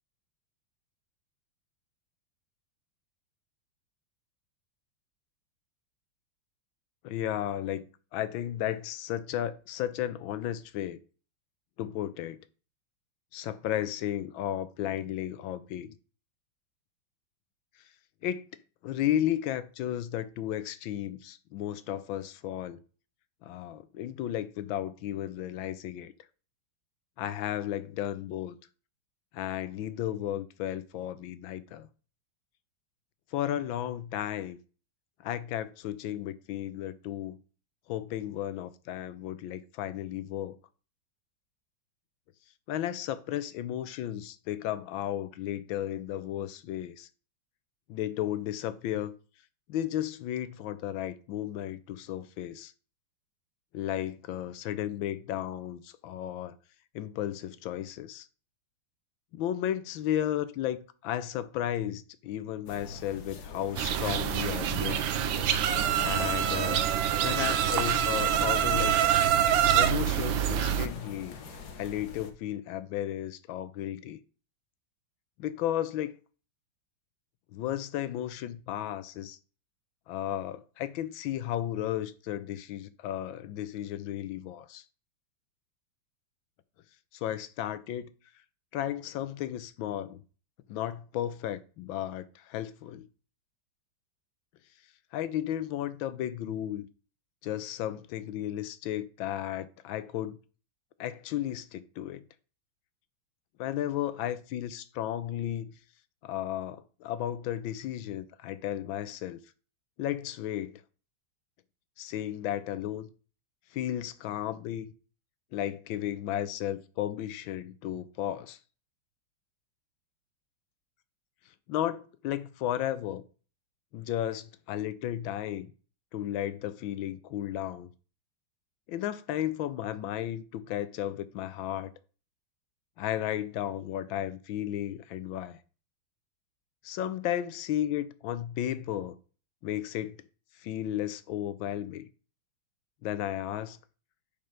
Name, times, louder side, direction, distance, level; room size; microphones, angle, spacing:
voice 1, 7.0-11.0 11.8-12.4 13.3-15.9 18.2-18.4 18.8-22.8 23.4-26.1 27.2-28.5 29.3-31.9 33.3-34.6 35.2-37.4 37.9-40.6 42.7-47.1 47.9-49.2 49.7-52.7 53.7-56.6 56.9-58.3 59.3-65.0 66.0-66.8 67.2-69.0 69.7-71.4 71.8-74.2 75.4-76.1 77.5-79.4 80.1-84.8 87.1-88.1 88.7-90.2 90.7-93.1 95.1-96.9 97.4-100.4 101.0-102.2 103.6-105.7 106.2-109.4 110.0-110.8 112.0-113.1 113.7-114.9 115.5-118.6 121.7-123.2 123.9-125.7 126.1-127.9 128.9-131.9 133.0-135.6 136.8-139.2 139.6-140.2 140.6-142.1 143.0-143.8, left 12 dB, 75° left, 1.4 m, -34 dB
sound 1, 62.7-72.3, left 4 dB, 55° left, 1.4 m, -43 dB
sound 2, 63.8-70.9, right 10 dB, 75° right, 1.4 m, -26 dB
6.9 x 4.2 x 5.1 m
omnidirectional pair, 2.2 m